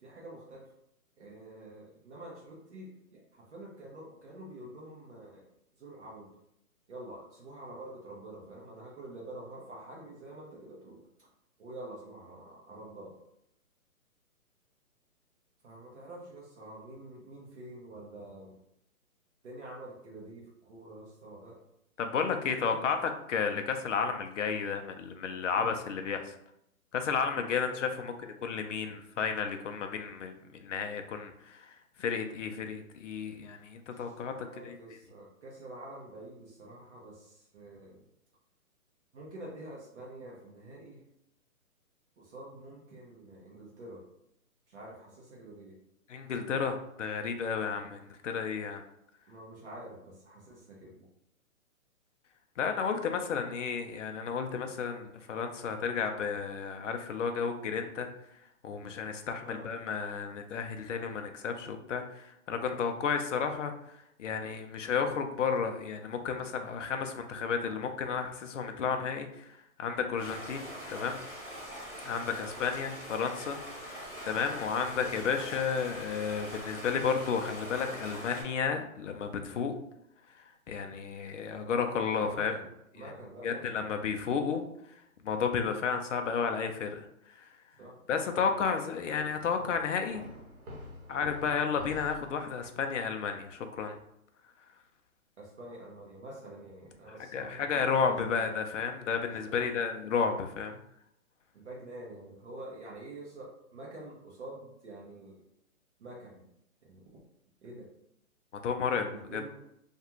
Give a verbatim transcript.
دي حاجه مختلفه. آه، انما انشيلوتي يعني حرفيا كانه كانه بيقول لهم آه، انزلوا العبوا انتوا. يلا سيبوها على بركه ربنا، فاهم؟ انا هاكل اللبانه وهرفع حجمي زي ما انت كده تقول، ويلا سيبوها على على الله. فما تعرفش لسه مين مين فين، ولا الدنيا عملت كده ليه في الكوره لسه ولا لأ. طب بقول لك ايه توقعاتك لكأس العالم الجاي ده، من من العبث اللي بيحصل؟ كأس العالم الجاي ده انت شايفه ممكن يكون لمين؟ فاينل يكون ما بين من النهائي يكون فرقة ايه فرقة ايه؟ يعني انت توقعاتك كده ايه بص، الدنيا؟ كأس العالم بعيد الصراحة، بس آه، ممكن أديها أسبانيا في النهائي قصاد ممكن إنجلترا. مش عارف، حاسسها كده ليه. انجلترا ده غريب قوي يا عم، انجلترا ايه يا عم؟ ما مش عارف، بس حاسسها كده. لا انا قلت مثلا ايه، يعني انا قلت مثلا فرنسا هترجع ب عارف اللي هو جو الجرينتا، ومش هنستحمل اه. بقى ما نتأهل تاني وما نكسبش وبتاع. انا كان توقعي الصراحة يعني مش هيخرج بره، يعني ممكن مثلا خمس منتخبات اللي ممكن انا حاسسهم يطلعوا نهائي. عندك ارجنتين تمام، عندك اسبانيا، فرنسا تمام، وعندك يا باشا آه، بالنسبة لي برضو خلي بالك ألمانيا لما بتفوق يعني أجرك الله، فاهم؟ عامة يعني عامة لا بجد لا. لما بيفوقوا الموضوع بيبقى فعلا صعب قوي على أي فرقة. صح. بس أتوقع ز- يعني أتوقع نهائي. عارف بقى، يلا بينا ناخد واحدة أسبانيا ألمانيا شكرا. أسبانيا ألمانيا مثلا، يعني أنا حاجة الصراحة حاجة ممكن رعب أتفق بقى معاك. ده، فاهم؟ ده بالنسبة لي ده رعب، فاهم؟ ده جنان، يعني هو يعني إيه يسرق مكن قصاد يعني مكن، يعني إيه ده؟ موضوع مرعب الاتنين بجد.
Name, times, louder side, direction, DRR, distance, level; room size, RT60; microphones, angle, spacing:
voice 1, 0.0-0.7 1.2-5.4 5.7-6.3 6.9-11.3 11.6-13.1 15.6-18.5 19.4-21.6 22.6-22.8 27.4-28.1 33.9-38.0 39.1-41.0 42.2-44.0 44.7-45.8 49.3-51.1 59.4-59.7 70.1-70.3 82.1-83.8 87.8-88.0 95.4-98.5 99.2-99.7 101.5-105.4 106.0-106.4 106.8-107.2 107.6-107.9 109.0-109.5, right 1 dB, 50° right, -4 dB, 0.7 m, -47 dB
voice 2, 22.0-23.0 23.3-26.4 26.9-28.1 28.4-30.4 30.6-31.7 32.0-34.3 34.6-34.8 46.1-48.8 52.6-58.1 58.6-63.7 64.2-69.5 69.8-71.2 72.0-79.7 80.7-82.5 83.4-84.6 85.2-87.1 87.4-87.5 88.1-90.2 91.1-94.0 97.3-100.8 108.5-109.0 109.3-109.4, left 6 dB, 60° left, 5 dB, 0.5 m, -32 dB
Stream, 70.2-78.4, equal, 10° right, 0.7 m, -43 dB
sound 1, 89.1-92.8, left 1 dB, 90° right, 1.1 m, -47 dB
2.5 x 2.3 x 2.9 m, 0.77 s
hypercardioid pair, 170°, 43 cm